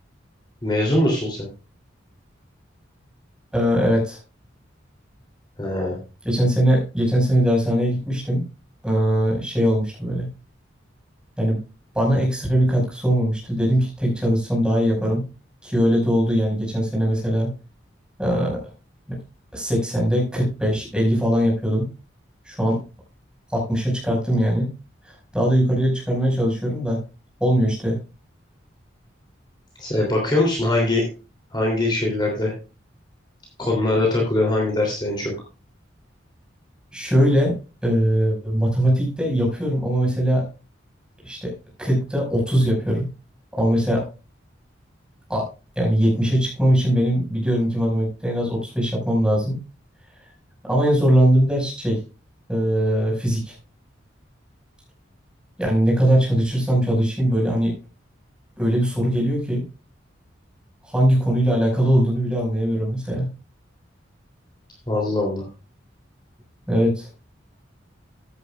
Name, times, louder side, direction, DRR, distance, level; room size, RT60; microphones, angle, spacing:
voice 1, 0.6-1.4 5.6-6.0 29.8-31.1 31.5-32.5 33.6-35.3 64.9-65.4, left 2 dB, 25° left, -2 dB, 3.1 m, -22 dB
voice 2, 3.5-4.2 6.2-8.4 8.8-10.3 11.4-11.6 11.9-15.2 15.6-17.5 18.2-18.6 19.1-19.2 19.5-21.9 22.4-22.8 23.5-24.7 25.1-27.0 27.4-28.0 36.9-37.6 37.8-40.4 41.2-41.5 41.8-43.1 43.5-44.0 45.3-45.5 45.8-49.6 50.6-52.0 52.5-53.5 55.6-57.7 58.6-59.6 60.9-63.3 66.7-67.1, equal, 5° right, -3 dB, 5.5 m, -21 dB
14.0 x 11.0 x 2.4 m, 0.32 s
head